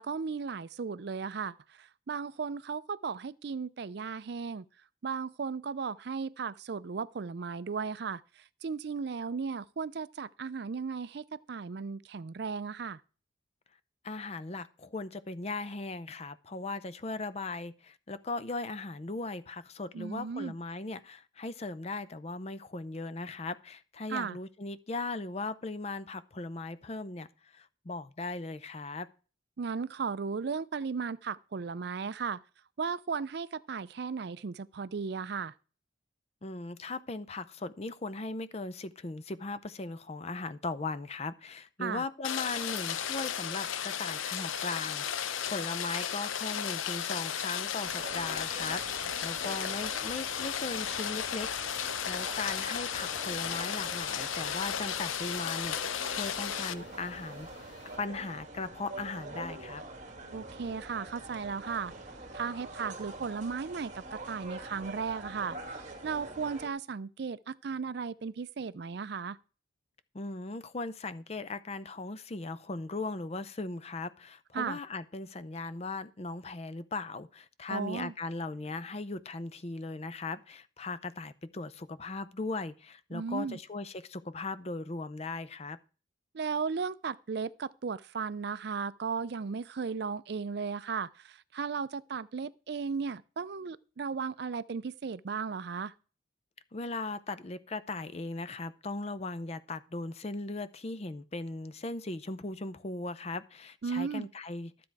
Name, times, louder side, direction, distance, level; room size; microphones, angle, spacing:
voice 1, 0.0-4.6 5.0-13.0 19.9-20.5 24.1-24.4 29.6-32.4 32.8-35.5 41.8-42.0 60.3-61.9 62.3-69.4 74.5-74.8 77.7-78.1 83.1-83.6 86.3-95.9 103.8-104.3, right 5 dB, 55° right, 0.4 m, -36 dB
voice 2, 14.0-29.1 36.4-57.5 58.0-59.8 70.1-85.8 96.7-104.7, left 3 dB, 30° left, 0.5 m, -38 dB
Rain, 42.2-56.8, left 8 dB, 85° left, 0.7 m, -34 dB
sound 1, 42.4-58.0, left 3 dB, 70° left, 1.5 m, -54 dB
sound 2, 47.8-66.7, right 2 dB, 40° right, 1.7 m, -45 dB
12.5 x 7.6 x 4.7 m
head